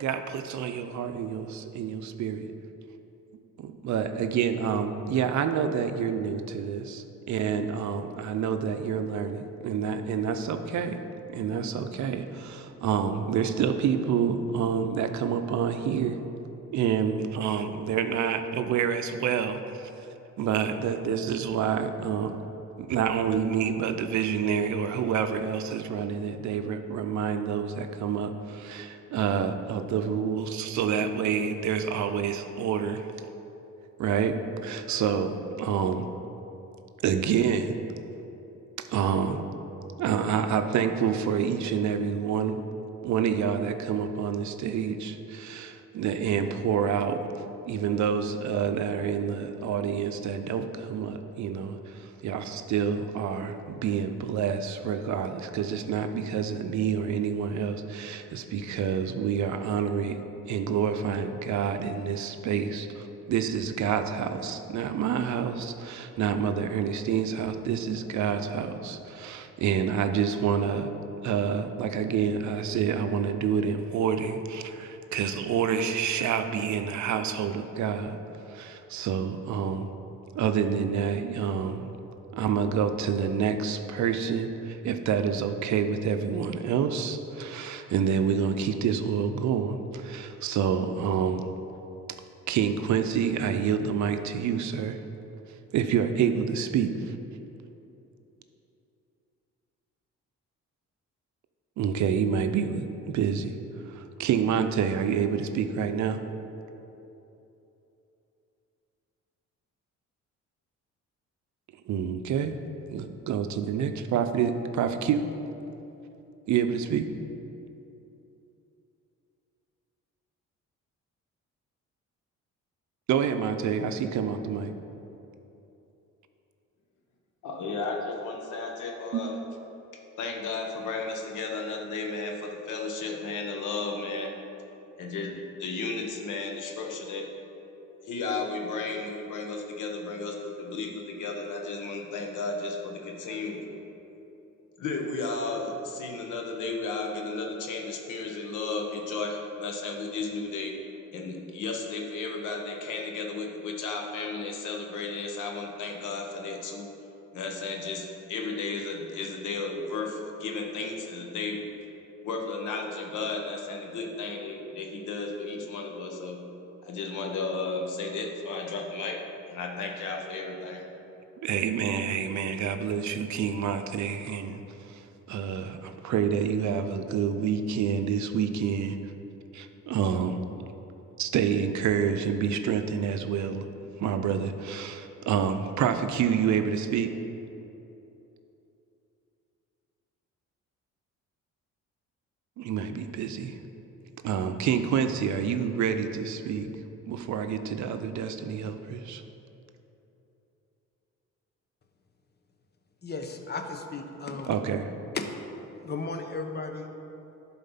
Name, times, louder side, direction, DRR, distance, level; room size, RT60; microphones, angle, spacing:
voice 1, 0.0-2.5 3.6-11.0 11.3-16.2 16.7-19.9 20.4-22.4 22.8-33.1 34.0-36.1 37.0-37.8 38.9-39.4 40.0-42.6 43.0-47.2 47.7-60.2 60.5-70.9 71.2-78.2 78.5-79.9 80.3-81.9 82.3-91.5 92.5-95.0 95.7-97.1 101.8-103.5 103.9-106.2 111.9-112.6 112.9-115.3 116.5-117.1 123.1-124.7 129.1-129.2 171.4-175.0 175.3-179.0 179.5-180.4 181.2-183.7 184.0-187.1 192.6-193.6 194.2-196.7 197.1-199.2 204.5-204.8, right 7 dB, 70° right, 8 dB, 0.6 m, -28 dB
voice 2, 127.4-129.3 130.2-134.3 135.0-137.3 138.0-143.6 144.8-150.7 151.1-156.9 157.3-161.7 162.2-166.4 166.8-169.2 169.5-170.8, left 3 dB, 80° left, 2 dB, 1.2 m, -34 dB
voice 3, 203.0-204.6 205.1-205.3 205.8-206.9, left 3 dB, 35° left, 6 dB, 0.9 m, -35 dB
11.0 x 4.3 x 5.7 m, 3.0 s
cardioid pair, 90°, 30 cm